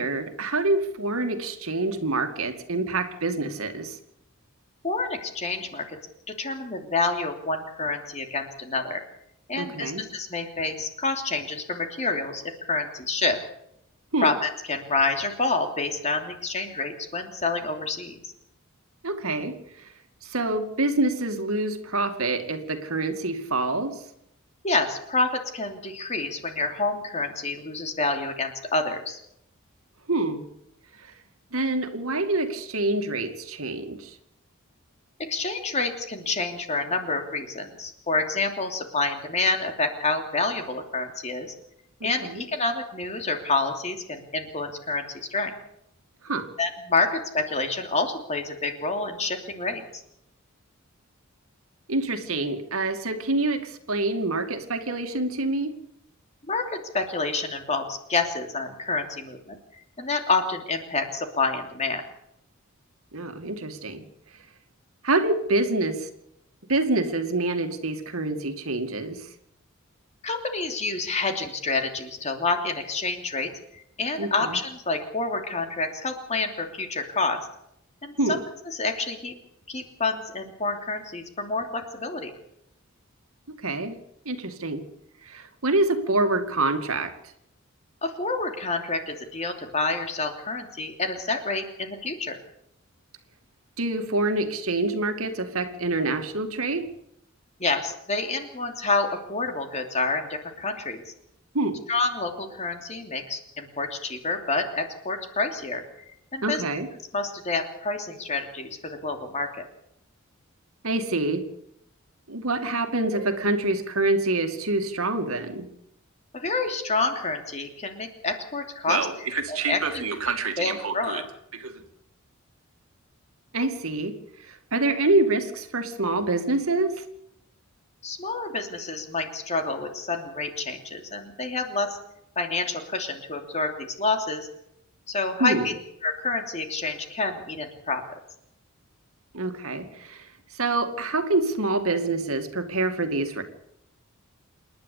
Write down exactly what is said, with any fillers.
How do foreign exchange markets impact businesses? Foreign exchange markets determine the value of one currency against another, and Okay. businesses may face cost changes for materials if currencies shift. Hmm. Profits can rise or fall based on the exchange rates when selling overseas. Okay. So businesses lose profit if the currency falls? Yes, profits can decrease when your home currency loses value against others. Hmm. Then why do exchange rates change? Exchange rates can change for a number of reasons. For example, supply and demand affect how valuable a currency is, and Okay. economic news or policies can influence currency strength. Huh. Then market speculation also plays a big role in shifting rates. Interesting. Uh, so can you explain market speculation to me? Market speculation involves guesses on currency movement, and that often impacts supply and demand. Oh, interesting. How do business businesses manage these currency changes? Companies use hedging strategies to lock in exchange rates, and hmm options like forward contracts help plan for future costs. And some Hmm. businesses actually keep, keep funds in foreign currencies for more flexibility. Okay. Interesting. What is a forward contract? A forward contract is a deal to buy or sell currency at a set rate in the future. Do foreign exchange markets affect international trade? Yes, they influence how affordable goods are in different countries. Hmm. Strong local currency makes imports cheaper but exports pricier, and Okay. businesses must adapt pricing strategies for the global market. I see. What happens if a country's currency is too strong then? A very strong currency can make exports Well, costly if it's and cheaper for actually your reduce country to sales import growth. goods because it's I see. Are there any risks for small businesses? Smaller businesses might struggle with sudden rate changes, and they have less financial cushion to absorb these losses, so high Hmm. fees for currency exchange can eat into profits. Okay. So, how can small businesses prepare for these risks?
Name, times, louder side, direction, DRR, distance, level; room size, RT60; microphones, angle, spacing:
voice 1, 0.0-4.0 9.6-10.0 14.1-14.3 19.0-19.9 20.2-24.0 30.1-30.4 31.5-34.2 42.0-42.4 46.2-46.5 51.9-55.7 63.1-64.1 65.0-66.1 66.7-69.3 74.2-74.6 78.2-78.4 83.6-84.0 84.3-84.8 85.2-87.1 93.8-96.8 101.5-101.8 106.4-106.9 110.8-111.5 112.3-115.7 118.9-121.2 121.5-121.8 123.5-127.0 135.4-135.7 139.3-140.3 140.5-143.4, right 2 dB, 85° right, 7 dB, 2.4 m, -26 dB
voice 2, 4.8-6.0 6.4-9.0 9.5-13.4 14.2-18.3 24.6-29.2 35.2-41.5 42.0-45.6 46.6-50.0 56.4-59.6 60.0-62.0 70.2-77.4 78.0-78.4 78.7-79.3 79.7-82.3 88.0-92.4 97.6-101.1 101.9-105.8 106.3-106.6 107.1-109.7 116.3-121.2 128.0-131.9 132.4-134.5 135.1-135.7 136.0-138.0, left 3 dB, 35° left, 5 dB, 3.0 m, -28 dB
27.5 x 11.0 x 8.4 m, 0.75 s
head